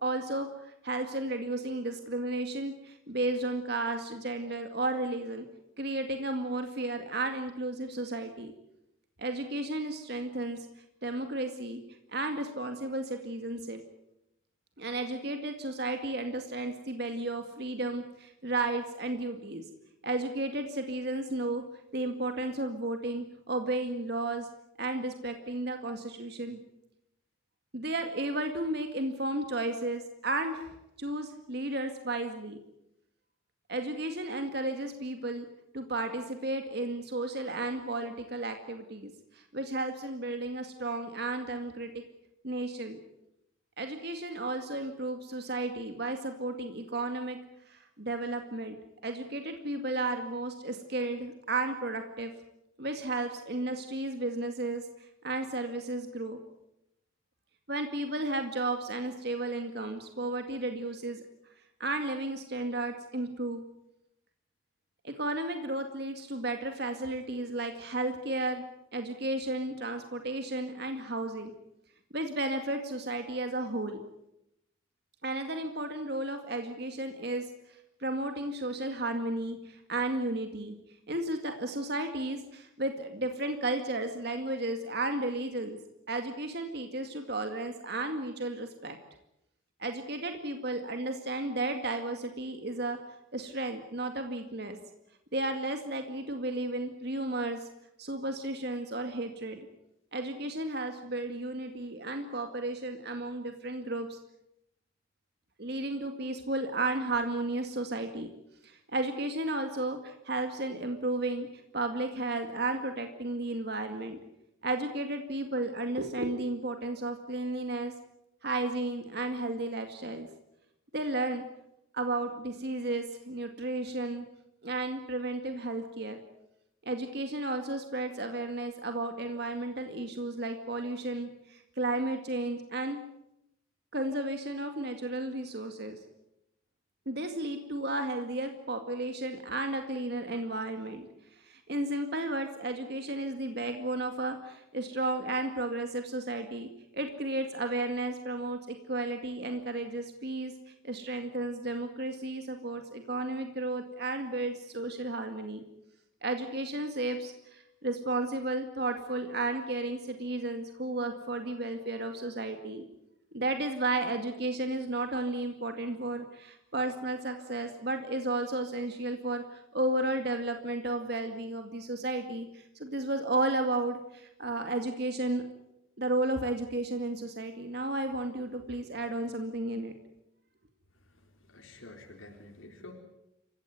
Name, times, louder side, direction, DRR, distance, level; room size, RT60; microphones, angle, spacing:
voice 1, 0.0-5.4 5.8-8.5 9.2-11.8 12.1-13.8 14.8-19.6 20.0-21.6 21.9-24.5 24.8-26.6 27.7-32.6 33.7-35.5 35.7-42.0 42.4-43.0 43.8-47.4 47.7-48.8 49.0-52.3 52.8-54.8 55.2-56.4 57.7-61.2 61.8-63.6 65.0-68.6 68.9-71.5 72.1-74.0 75.2-80.8 81.1-85.8 86.1-89.0 89.8-93.0 93.3-94.8 95.3-97.7 98.0-99.7 100.1-104.2 105.6-108.3 108.6-111.5 111.7-114.2 114.6-117.9 118.4-120.3 120.9-121.5 121.9-124.2 124.6-126.2 126.9-133.0 133.9-136.0 137.1-141.1 141.3-155.6 156.2-162.8 163.3-175.4 176.0-179.9, right 2 dB, 55° right, 6 dB, 2.2 m, -33 dB
voice 2, 181.0-182.9, left 2 dB, 85° left, 2 dB, 4.1 m, -50 dB
28.0 x 16.5 x 9.5 m, 0.83 s
head